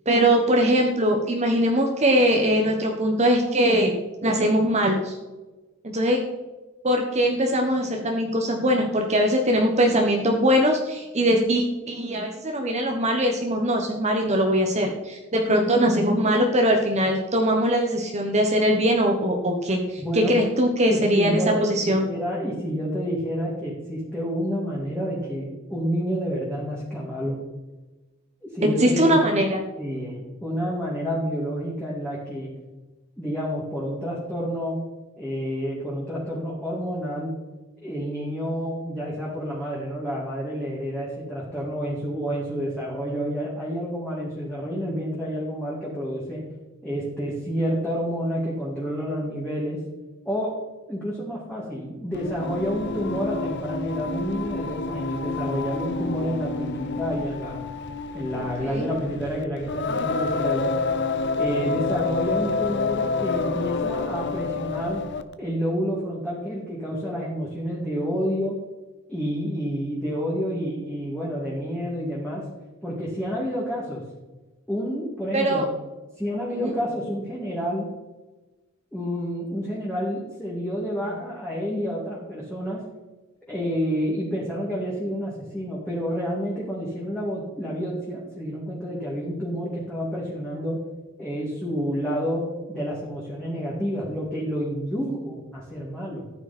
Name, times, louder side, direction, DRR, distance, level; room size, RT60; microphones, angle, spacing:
voice 1, 0.0-3.9 4.2-5.2 5.8-6.2 6.8-22.0 28.8-29.6 58.3-58.9 75.3-75.6 76.5-76.7, equal, 35° right, 1 dB, 1.2 m, -21 dB
voice 2, 20.0-20.4 20.8-21.5 21.8-27.4 28.5-29.2 29.8-32.5 33.2-34.8 35.2-37.3 37.8-46.4 46.8-49.8 50.3-50.6 50.9-57.6 58.1-60.7 61.4-65.0 65.4-68.5 69.1-72.4 72.8-74.0 74.7-75.7 76.2-77.9 78.9-82.8 83.5-90.8 91.2-96.3, equal, 5° left, -6 dB, 2.4 m, -29 dB
Singing, 52.1-65.3, left 4 dB, 55° left, 0.8 m, -28 dB
14.0 x 9.4 x 4.3 m, 1.1 s
head